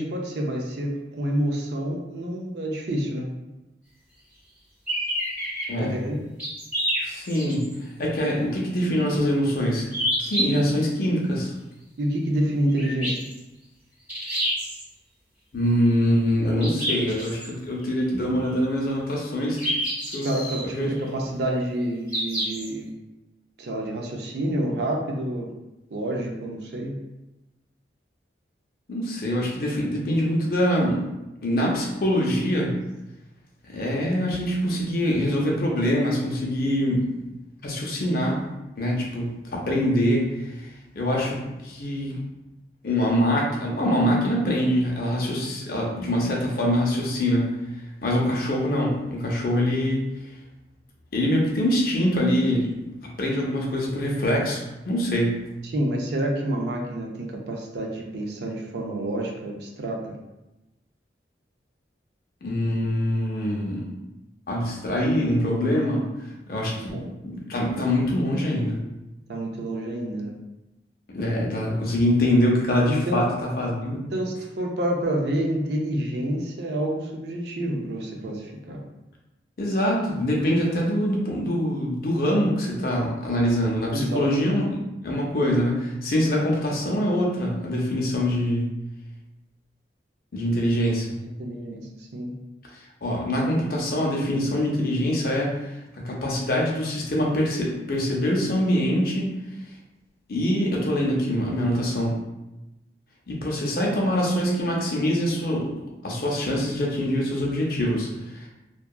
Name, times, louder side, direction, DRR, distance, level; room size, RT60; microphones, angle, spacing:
voice 1, 0.0-3.3 5.8-6.2 10.5-10.8 12.0-13.2 20.2-22.9 23.6-25.5 25.9-27.0 55.6-60.2 66.9-67.1 69.3-70.4 72.9-73.3 74.1-78.8 83.9-84.3 91.4-92.4, right 1 dB, 65° right, 1 dB, 0.4 m, -28 dB
sound 1, 4.9-5.7 6.4-7.7 8.1-8.2 9.9-10.4 12.8-13.4 14.1-14.8 16.6-17.5 19.6-20.6 22.1-22.7, equal, 10° right, 1.1 m, -27 dB
voice 2, 5.7-6.0 7.0-7.7 8.0-9.8 10.2-11.5 15.5-19.7 20.1-20.4 20.6-20.9 28.9-31.0 31.4-32.8 33.7-37.1 37.6-38.4 38.8-40.7 40.9-42.2 42.8-47.5 48.0-50.1 51.1-52.7 53.2-55.4 62.4-63.9 64.5-66.1 66.5-68.8 71.1-74.0 79.6-88.7 90.3-91.2 93.0-99.4 100.3-102.2 103.3-105.7 106.0-108.5, equal, 50° left, -2 dB, 0.5 m, -24 dB
2.6 x 2.2 x 2.2 m, 0.99 s
head